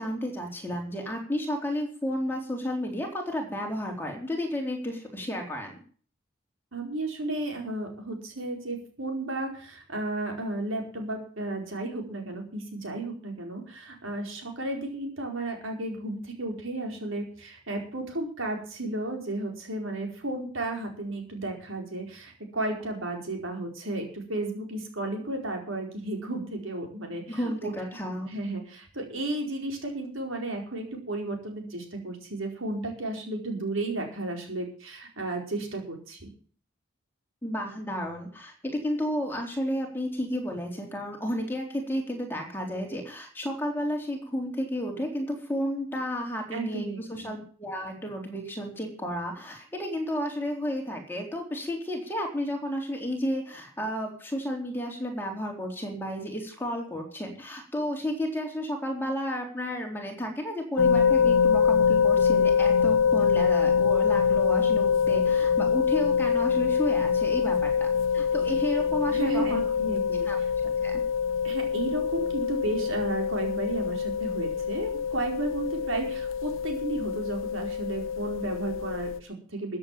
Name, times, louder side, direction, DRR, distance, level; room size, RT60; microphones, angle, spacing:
voice 1, 0.0-5.7 27.3-28.3 37.4-67.9 68.1-69.6 70.3-70.4 70.8-71.0, equal, 10° left, 1 dB, 3.8 m, -32 dB
voice 2, 6.7-27.7 28.3-36.3 46.5-47.3 69.1-70.5 71.4-79.8, right 2 dB, 80° right, 2 dB, 4.7 m, -33 dB
sound 1, 60.8-79.2, left 7 dB, 75° left, 1.0 m, -25 dB
14.5 x 8.6 x 7.4 m, 0.43 s
head